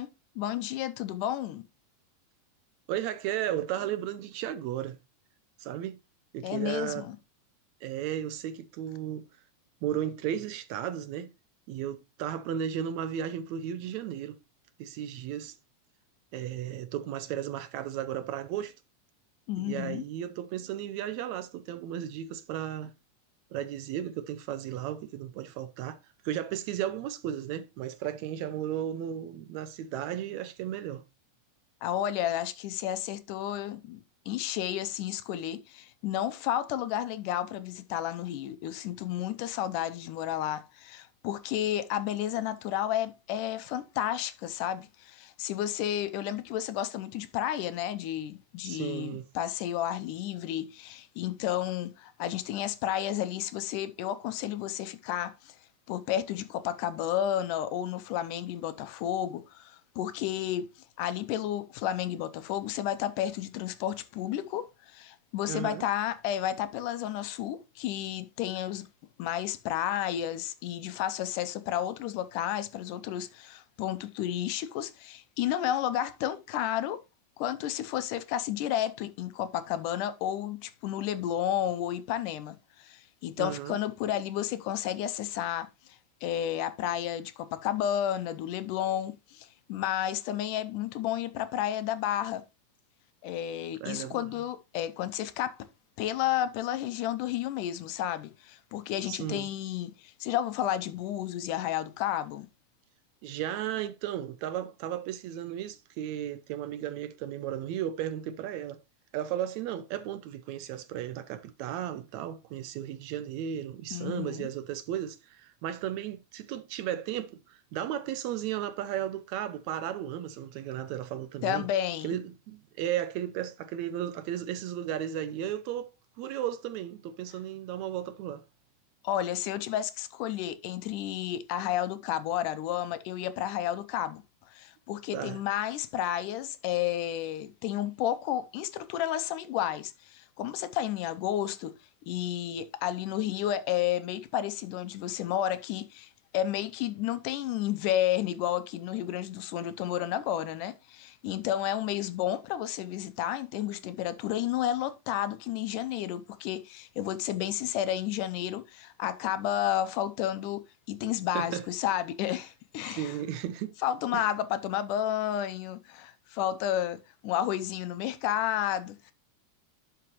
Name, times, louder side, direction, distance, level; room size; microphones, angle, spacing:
voice 1, 0.0-1.6 6.4-7.2 19.5-20.0 31.8-55.6 55.9-60.7 61.0-68.9 69.2-77.0 77.4-85.7 86.2-92.4 93.2-95.6 96.0-102.5 113.9-114.5 121.4-122.2 129.0-134.2 134.5-141.7 142.1-160.6 160.9-163.2 163.8-169.1, left 11 dB, 85° left, 2.3 m, -31 dB
voice 2, 2.9-5.0 5.6-6.0 6.3-7.1 7.8-9.3 9.8-11.3 11.7-14.4 14.8-15.6 16.3-18.8 19.6-22.9 23.5-26.0 26.3-31.0 48.6-49.3 65.5-65.8 83.4-83.8 93.8-94.2 99.1-99.5 103.2-108.8 109.1-121.7 122.0-125.9 126.2-128.4 135.1-135.4 161.4-161.7 162.9-163.8 164.1-164.3, right 11 dB, 75° right, 1.7 m, -34 dB
11.0 x 5.8 x 3.0 m
omnidirectional pair, 3.6 m